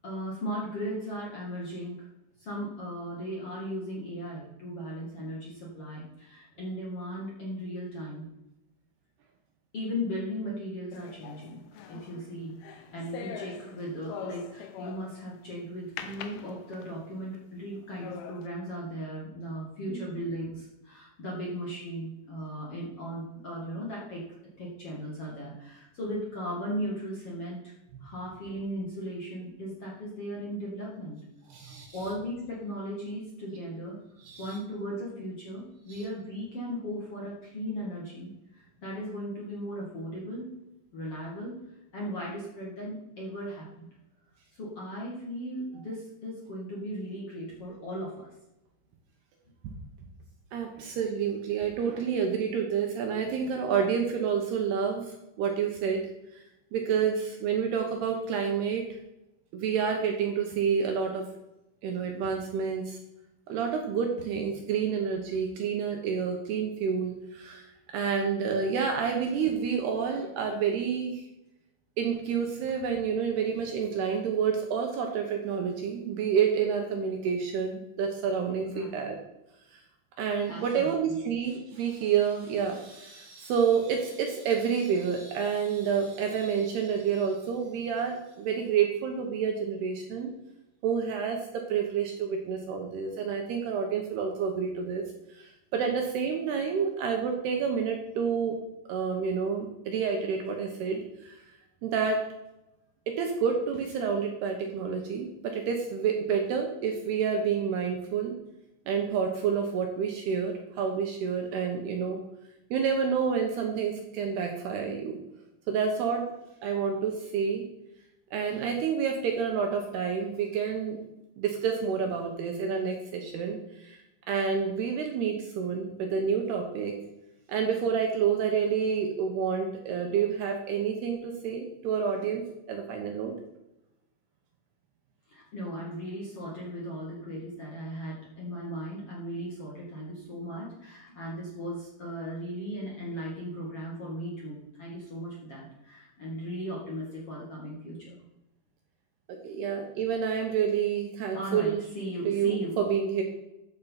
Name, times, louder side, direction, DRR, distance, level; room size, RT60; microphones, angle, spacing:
voice 1, 0.0-2.1 2.4-8.3 9.7-24.3 24.6-27.7 28.0-31.2 31.9-34.0 34.4-40.5 40.9-41.5 41.9-43.9 44.5-48.3 78.6-78.9 80.5-81.2 135.3-148.2 151.3-152.7, equal, 40° left, -4 dB, 2.3 m, -37 dB
sound 1, 10.9-15.3 16.0-17.1 17.6-17.7 18.0-18.5, left 7 dB, 85° left, 2.3 m, -43 dB
voice 2, 31.5-32.0 34.2-34.5 35.9-36.0 50.5-56.0 56.3-56.4 56.7-58.9 59.5-61.3 61.8-63.0 63.5-67.6 67.9-71.3 72.0-79.2 79.7-79.8 80.2-90.3 90.8-95.0 95.3-98.6 98.9-101.4 101.8-102.2 103.1-108.3 108.9-112.2 112.7-115.2 115.7-116.2 116.6-117.6 118.3-121.0 121.4-124.0 124.3-126.9 127.5-133.3 149.3-151.8 152.2-153.2, right 6 dB, 70° right, 3 dB, 2.7 m, -29 dB
13.5 x 6.7 x 5.7 m, 0.91 s
omnidirectional pair, 5.6 m